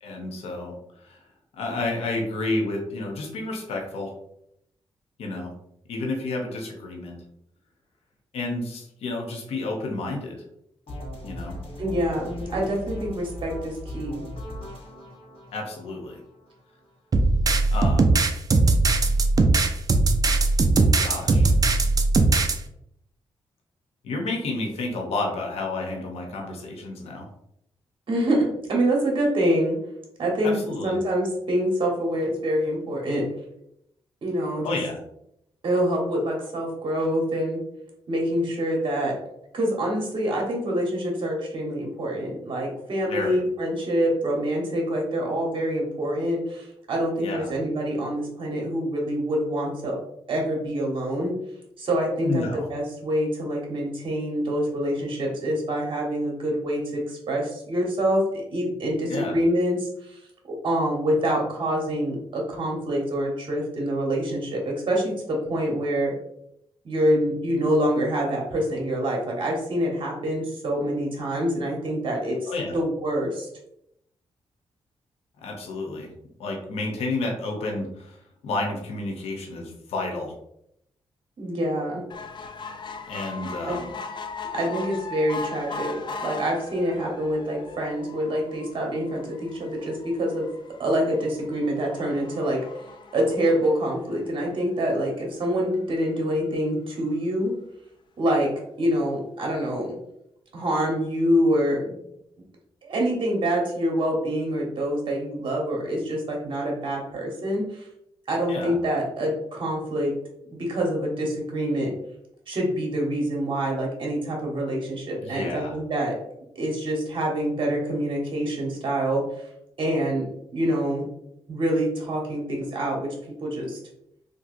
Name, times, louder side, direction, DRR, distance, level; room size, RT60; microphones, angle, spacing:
voice 1, 0.0-0.8 1.0-1.2 1.6-4.1 5.2-5.5 5.9-7.2 8.3-10.4 11.2-11.6 15.5-16.2 17.7-18.2 21.0-21.5 24.0-27.3 30.4-31.0 34.6-35.0 43.1-43.4 47.2-47.5 52.2-52.7 59.1-59.4 72.5-72.7 75.4-76.1 76.4-78.2 78.4-80.3 83.1-83.9 108.5-108.7 115.2-115.7, left 2 dB, 90° left, 1 dB, 0.7 m, -30 dB
sound 1, 10.9-16.8, left 1 dB, 65° left, 1.0 m, -38 dB
voice 2, 11.8-14.2 28.1-29.8 30.2-33.2 34.2-34.8 35.6-37.6 38.1-39.1 39.5-50.0 50.3-51.3 51.8-60.2 60.4-66.1 66.8-73.5 81.4-82.0 83.6-83.8 84.5-90.5 90.8-92.6 93.1-97.5 98.2-98.5 98.8-99.9 100.5-102.0 102.8-107.9 108.3-110.1 110.5-111.9 112.5-116.2 116.5-119.2 119.8-121.0 121.5-123.1 123.4-123.8, equal, 55° right, -1 dB, 1.1 m, -26 dB
sound 2, 17.1-22.6, right 3 dB, 35° right, 0.4 m, -19 dB
sound 3, 82.1-94.7 95.3-95.4 95.7-95.8 96.0-96.1, left 4 dB, 50° left, 0.4 m, -39 dB
3.2 x 2.6 x 2.6 m, 0.77 s
cardioid pair, 75°, 10 cm